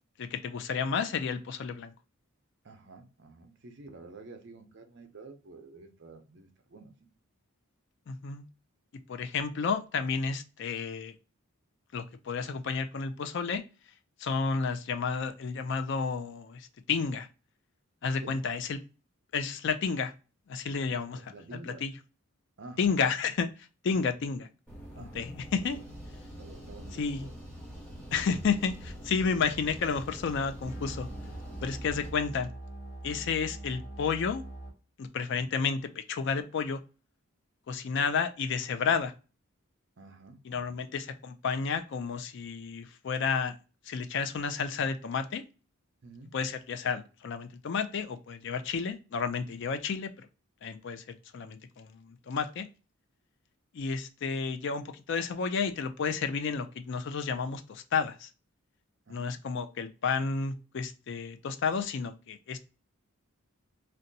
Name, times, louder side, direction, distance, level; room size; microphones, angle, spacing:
voice 1, 0.2-1.9 8.1-8.4 9.1-11.1 11.9-13.6 14.2-17.3 18.0-18.8 19.3-20.1 20.5-21.2 21.6-21.9 22.8-24.5 25.0-25.8 27.0-27.3 28.1-31.1 31.6-32.5 33.0-34.4 35.0-35.8 36.1-36.8 37.7-39.1 40.4-43.6 43.8-45.4 46.3-50.3 50.6-52.7 53.7-58.3 59.1-62.6, left 5 dB, 55° left, 0.4 m, -31 dB
voice 2, 2.6-6.9 18.2-18.4 20.9-21.8 22.6-23.1 23.9-24.3 24.9-25.8 26.4-27.3 35.4-35.6 40.0-40.8 46.0-46.3 59.1-59.4, right 3 dB, 55° right, 0.6 m, -50 dB
sound 1, 24.7-32.1, equal, 10° left, 1.0 m, -44 dB
sound 2, 30.6-34.7, right 1 dB, 35° left, 1.1 m, -43 dB
2.7 x 2.2 x 3.8 m
head